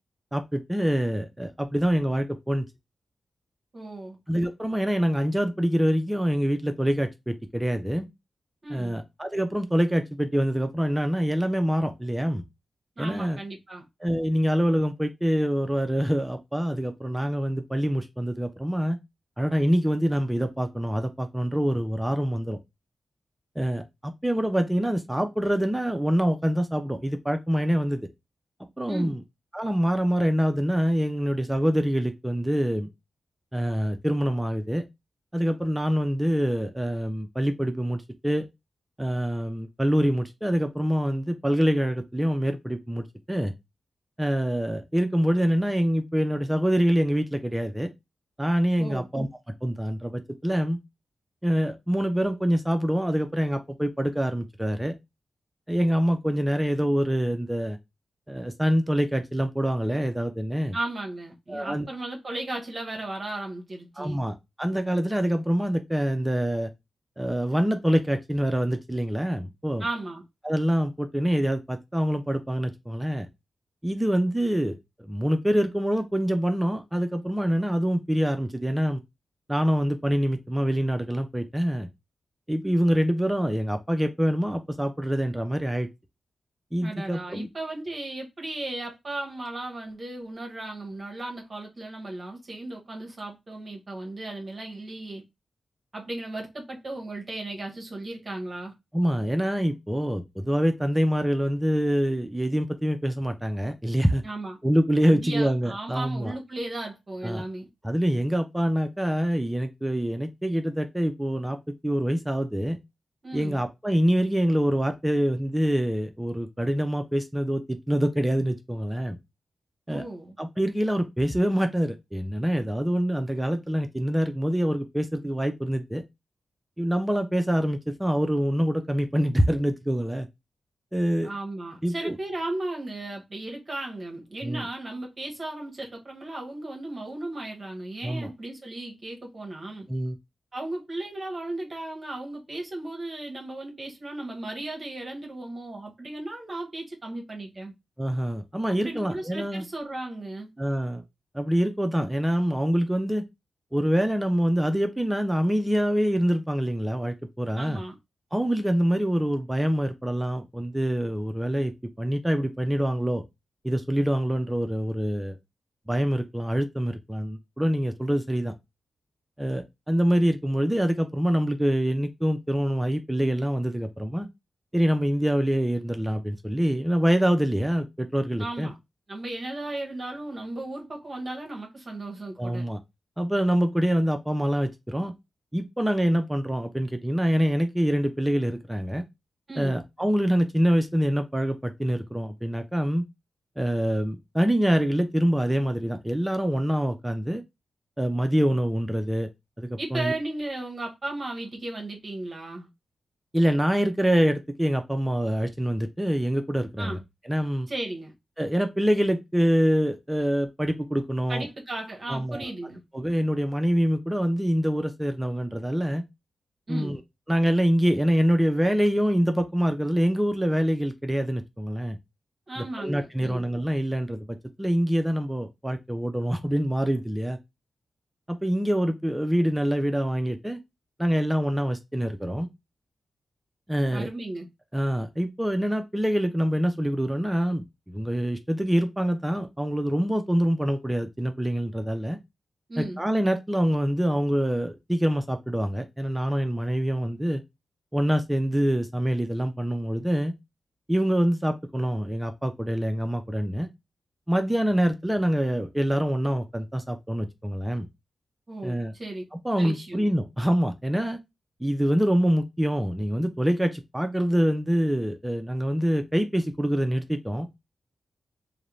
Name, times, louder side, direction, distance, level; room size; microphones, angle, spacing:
voice 1, 0.3-2.7 4.3-8.1 8.7-12.4 13.0-13.4 14.0-19.0 19.4-22.6 23.6-28.1 28.8-29.2 29.5-32.9 33.5-34.8 35.3-38.5 39.0-43.5 44.2-47.9 48.4-49.3 49.6-50.8 51.4-54.9 55.7-57.8 58.3-60.8 61.5-61.9 64.0-66.7 67.2-69.8 70.4-73.3 73.8-79.0 79.5-81.9 82.5-85.9 86.7-87.5 98.9-104.2 104.6-106.3 107.2-107.4 107.8-112.8 113.3-119.2 119.9-120.0 120.4-126.0 126.8-130.3 130.9-131.3 131.8-132.2 134.4-134.7 138.0-138.3 139.9-140.2 148.0-149.6 150.6-151.0 151.3-153.2 153.7-157.8 158.3-161.7 162.0-163.2 163.6-165.4 165.9-168.5 169.4-174.3 174.7-178.7 182.4-182.8 183.2-185.1 185.5-189.0 189.6-193.0 193.6-197.4 198.0-199.3 199.6-200.1 203.3-207.0 207.3-207.7 208.4-211.5 212.1-212.5 212.9-216.0 216.7-217.0 217.3-222.0 222.6-227.4 228.3-230.6 231.0-232.5 233.7-234.1 234.7-242.2 242.8-247.4 247.9-250.3 250.9-253.7 254.3-257.9 258.6-258.9 259.4-261.2 261.6-267.5, equal, 10° right, 0.3 m, -25 dB
voice 2, 3.7-4.2 8.6-9.0 13.0-13.8 28.9-29.2 48.8-49.1 60.7-64.2 69.8-70.2 86.8-95.2 95.9-98.8 104.2-104.5 105.0-107.7 113.2-113.6 119.9-120.3 131.2-139.9 140.5-147.7 148.8-150.5 157.5-157.9 178.4-178.8 179.1-182.7 189.5-189.8 199.8-202.7 206.8-207.0 207.7-208.1 211.3-212.8 216.7-217.0 222.5-223.4 233.8-234.5 242.7-243.0 258.5-259.2 259.5-260.1, right 2 dB, 40° right, 0.7 m, -35 dB
2.4 x 2.0 x 3.0 m
wide cardioid pair, 95°, 0 cm